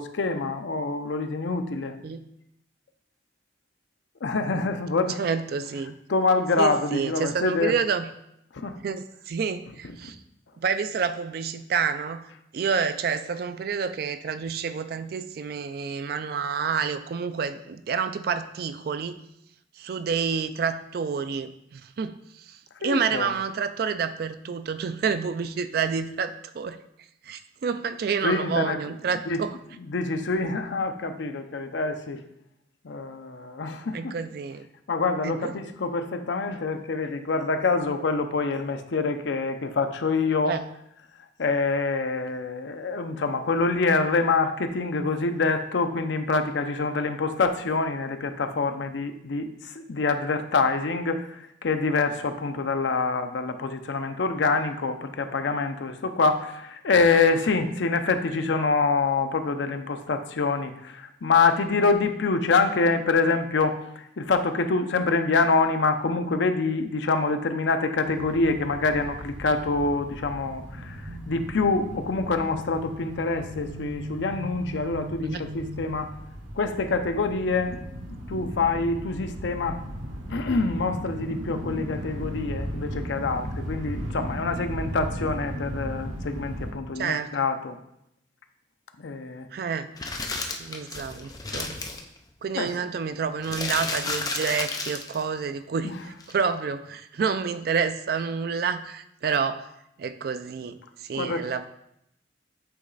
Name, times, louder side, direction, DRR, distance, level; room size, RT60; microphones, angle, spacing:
voice 1, 0.0-2.0 4.2-5.2 5.7-7.8 8.5-8.8 9.8-10.0 22.8-23.3 28.2-32.2 32.8-34.2 34.9-40.6 41.4-76.1 76.5-77.8 78.1-79.8 80.3-87.8 89.0-89.5 92.5-92.8 95.8-96.1 101.1-101.6, left 3 dB, 75° left, 7 dB, 0.6 m, -26 dB
voice 2, 5.2-6.0 6.6-8.1 8.8-10.2 10.6-12.3 12.5-19.2 19.8-26.8 27.2-29.6 33.9-34.7 35.2-35.5 40.5-40.6 75.2-75.4 87.0-87.3 89.5-89.9 90.6-91.8 92.4-99.7 100.0-101.6, right 6 dB, 55° right, 11 dB, 0.3 m, -29 dB
sound 1, 68.0-86.7, equal, 85° right, 1.0 m, -36 dB
sound 2, 90.0-92.0 93.4-95.2 96.2-96.3, left 3 dB, 20° left, 0.5 m, -32 dB
8.3 x 3.2 x 3.9 m, 0.79 s
head